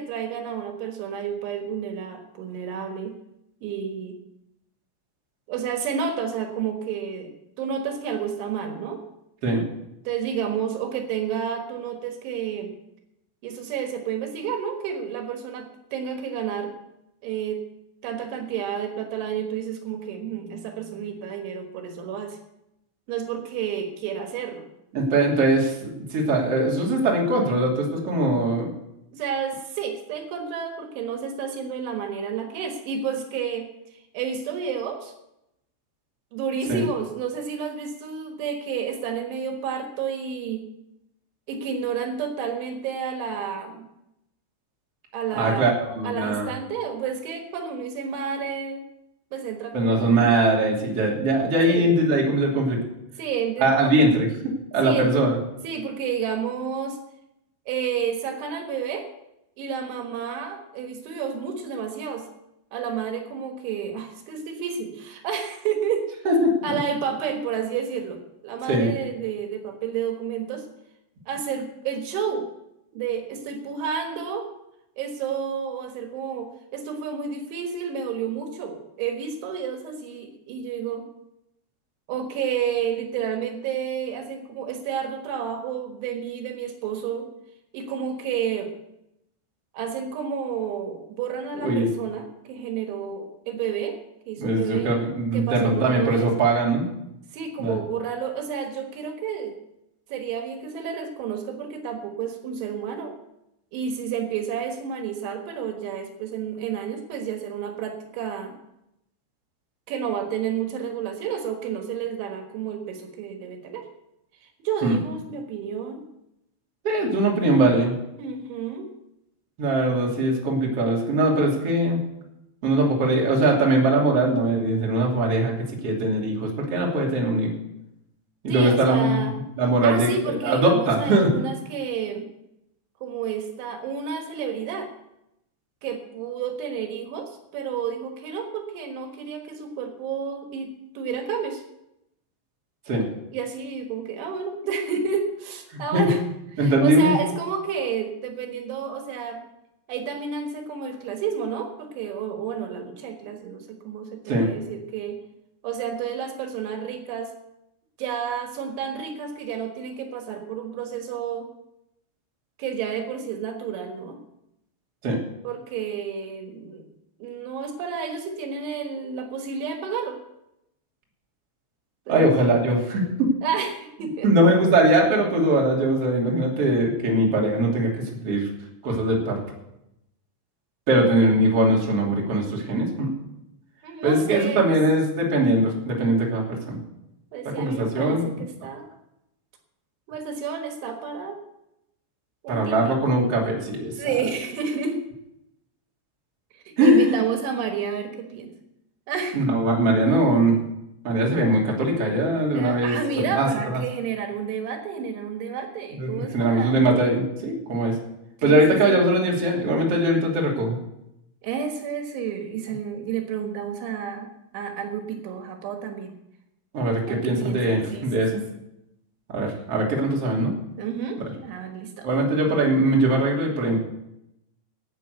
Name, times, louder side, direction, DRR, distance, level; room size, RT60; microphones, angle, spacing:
voice 1, 0.0-3.1 3.6-4.2 5.5-7.3 7.6-9.0 10.1-12.8 13.4-16.7 17.2-17.6 18.0-22.4 23.1-24.7 29.1-33.6 33.9-35.1 36.3-40.6 41.5-43.8 45.1-45.7 46.0-48.8 49.3-50.3 51.6-51.9 53.2-54.1 54.8-55.1 55.6-57.0 57.7-59.1 59.6-62.3 62.7-66.1 66.6-70.6 71.3-72.5 72.9-74.5 75.0-81.1 82.1-87.3 87.7-88.7 89.7-94.0 94.3-95.0 95.3-96.3 97.3-99.6 100.1-103.1 103.7-108.5 109.9-113.9 114.7-116.0 118.2-118.9 128.5-129.4 129.8-132.3 133.0-134.9 135.8-140.7 141.0-141.6 143.3-146.2 146.5-149.4 149.9-155.2 155.6-157.3 158.0-161.5 162.6-164.2 165.4-166.9 167.2-170.2 172.1-172.3 173.4-174.3 174.7-174.8 183.8-184.7 187.3-188.9 190.1-191.4 192.4-193.0 194.0-195.0 196.5-198.5 199.1-199.4 202.5-206.8 208.4-209.0 211.4-216.1 217.1-218.4 220.8-222.1, right 7 dB, 80° right, 4 dB, 3.9 m, -30 dB
voice 2, 24.9-28.7 36.7-36.8 45.3-46.5 49.7-52.8 53.6-54.3 54.7-55.4 66.2-66.8 68.7-68.9 91.6-91.9 94.4-96.9 97.6-97.8 114.8-115.0 116.8-117.9 119.6-122.0 122.6-127.5 128.4-129.3 129.6-131.3 142.9-143.0 145.7-146.1 146.6-147.1 154.3-154.5 165.0-165.2 172.1-173.3 174.2-178.4 178.8-179.4 180.9-183.1 184.0-186.8 187.6-188.3 192.5-193.9 196.8-197.2 199.3-200.6 201.0-203.0 203.3-203.8 205.9-208.0 208.4-210.8 216.7-218.3 219.3-220.6 222.0-223.8, right 1 dB, 35° right, -2 dB, 3.3 m, -21 dB
12.0 x 9.0 x 8.0 m, 0.85 s
omnidirectional pair, 5.4 m